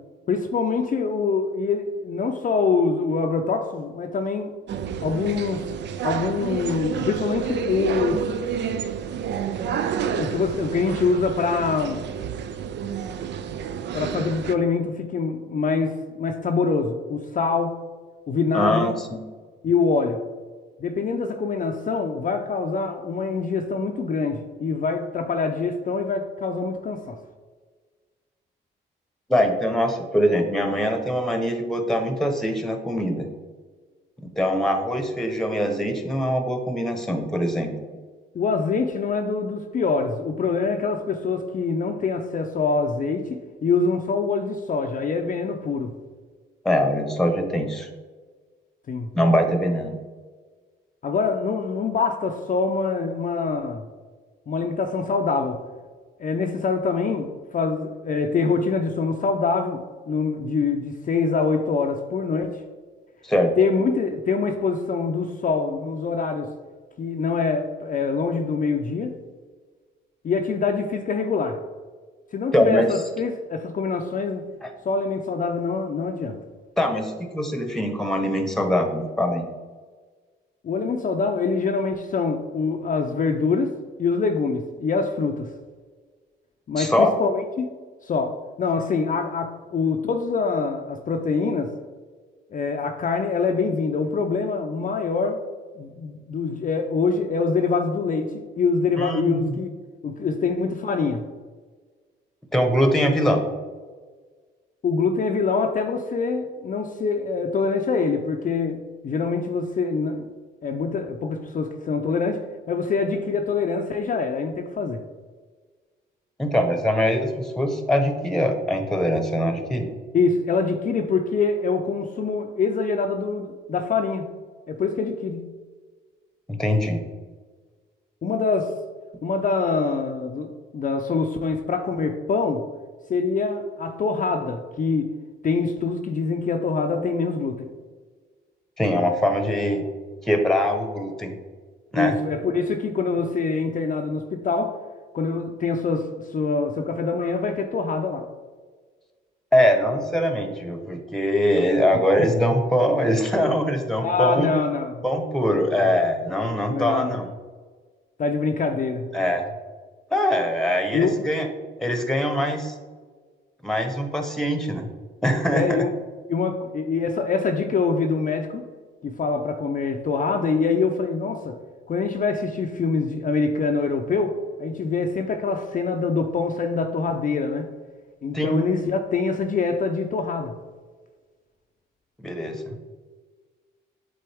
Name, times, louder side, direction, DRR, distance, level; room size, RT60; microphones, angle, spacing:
voice 1, 0.3-4.5 5.0-5.7 6.0-8.3 10.2-12.0 13.9-17.8 18.3-19.0 19.6-20.2 20.8-27.2 38.3-45.9 48.9-49.1 51.0-53.8 54.5-55.6 56.2-62.6 63.6-66.5 67.0-69.2 70.2-71.6 72.3-74.5 74.9-76.4 80.6-83.7 84.0-85.5 86.7-87.7 88.0-91.7 92.5-95.4 95.8-99.7 100.0-101.2 104.8-110.3 110.6-115.0 120.1-124.3 124.7-125.5 128.2-128.7 129.2-132.7 133.1-135.1 135.4-137.7 141.9-144.8 145.1-148.3 152.2-152.3 154.0-155.0 155.5-156.0 156.7-157.2 158.2-159.1 160.9-161.1 165.5-165.9 166.3-168.6 169.0-171.6 171.9-177.7 178.2-180.5, left 4 dB, 40° left, 4 dB, 0.5 m, -25 dB
sound 1, 4.7-14.5, right 7 dB, 60° right, 0.5 m, -29 dB
voice 2, 18.5-19.2 29.3-33.3 34.4-37.7 46.6-47.9 49.1-50.0 63.2-63.5 72.5-72.9 74.6-74.7 76.8-79.5 86.8-87.1 99.0-99.6 102.5-103.4 116.4-119.9 126.5-127.0 138.8-139.8 140.2-141.3 141.9-142.1 149.5-154.5 155.0-157.3 159.1-159.5 160.1-161.5 161.8-162.7 163.6-164.9 165.2-165.6 178.3-178.6 182.2-182.6, equal, ahead, 5 dB, 1.0 m, -22 dB
7.7 x 3.8 x 3.5 m, 1.4 s
cardioid pair, 90°, 20 cm